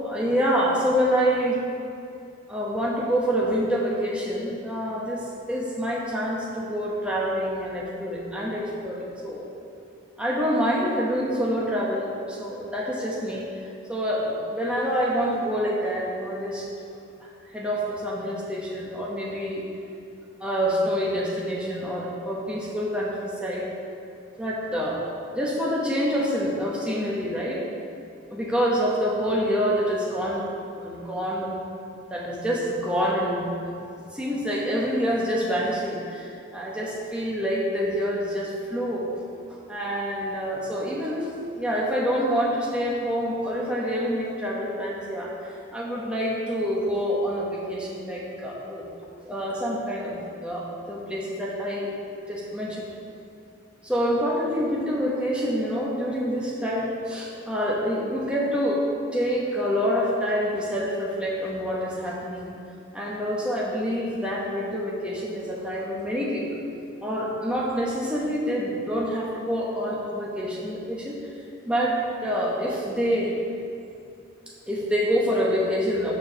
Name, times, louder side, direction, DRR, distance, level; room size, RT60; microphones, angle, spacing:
voice 1, 0.0-1.6 2.5-9.5 10.2-13.5 13.9-16.7 17.2-19.7 20.4-23.7 24.4-25.0 25.3-27.6 28.3-30.5 30.8-31.7 32.1-33.7 34.1-39.1 39.5-48.9 49.2-51.9 52.3-52.9 53.8-58.9 59.1-62.5 62.9-66.6 67.0-71.2 71.7-73.3 74.7-76.1, equal, 5° right, -5 dB, 1.0 m, -27 dB
7.1 x 4.7 x 6.8 m, 2.5 s
head